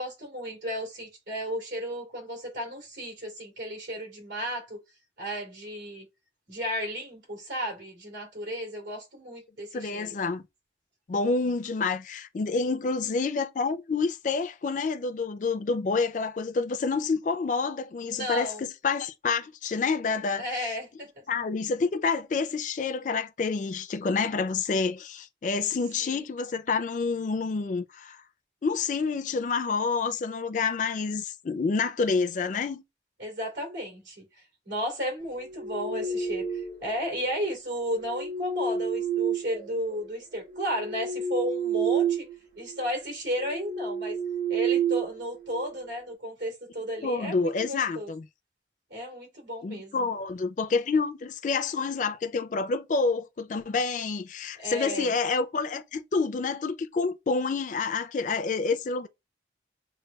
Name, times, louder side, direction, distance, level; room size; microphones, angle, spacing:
voice 1, 0.0-4.8 5.2-6.1 6.5-10.1 18.0-18.7 20.4-21.2 26.0-26.2 33.2-34.2 34.7-42.3 42.6-44.2 44.5-48.1 48.9-50.1 54.6-55.1, equal, 85° right, 2.5 m, -34 dB
voice 2, 9.7-10.4 11.1-20.8 21.3-28.2 28.6-32.8 47.0-48.3 49.6-59.1, left 4 dB, 40° left, 0.3 m, -28 dB
sound 1, 35.4-36.9 37.9-40.0 40.5-42.4 42.7-42.9 43.4-45.7, right 6 dB, 35° right, 0.7 m, -30 dB
6.5 x 2.2 x 2.2 m
head